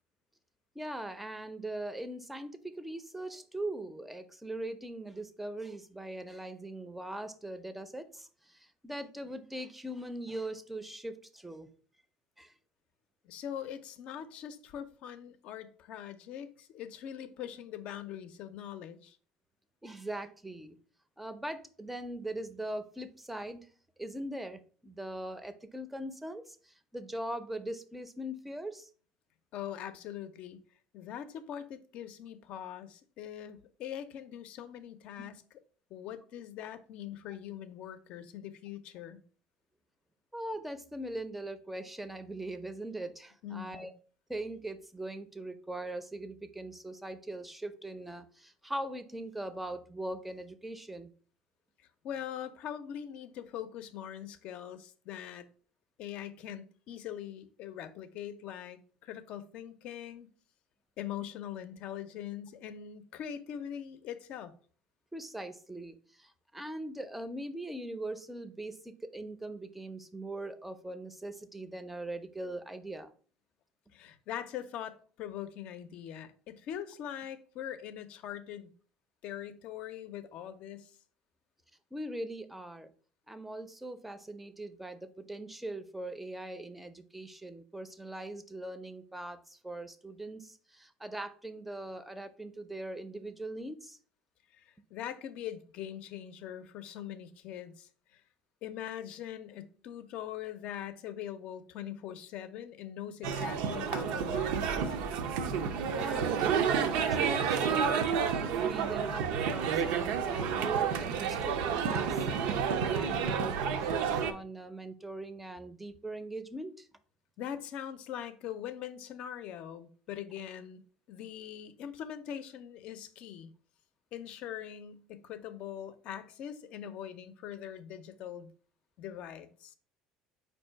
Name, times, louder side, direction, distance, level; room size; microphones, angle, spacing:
voice 1, 0.8-11.7 12.4-12.5 19.8-20.8 21.2-23.7 24.0-28.9 40.3-43.9 44.3-51.1 65.1-73.1 81.9-82.9 83.3-94.0 105.9-112.3 112.8-116.9, right 1 dB, 5° right, 0.5 m, -41 dB
voice 2, 13.2-19.2 29.5-30.6 30.9-35.4 35.9-39.2 43.4-43.9 52.0-55.5 56.0-60.3 61.0-64.5 73.9-78.7 79.2-81.0 94.5-98.2 98.6-104.9 117.4-120.8 121.1-123.5 124.1-128.5 129.0-129.7, left 10 dB, 65° left, 0.5 m, -42 dB
sound 1, 103.2-114.3, right 7 dB, 75° right, 0.5 m, -30 dB
4.5 x 2.7 x 4.4 m
supercardioid pair, 100°, 2 cm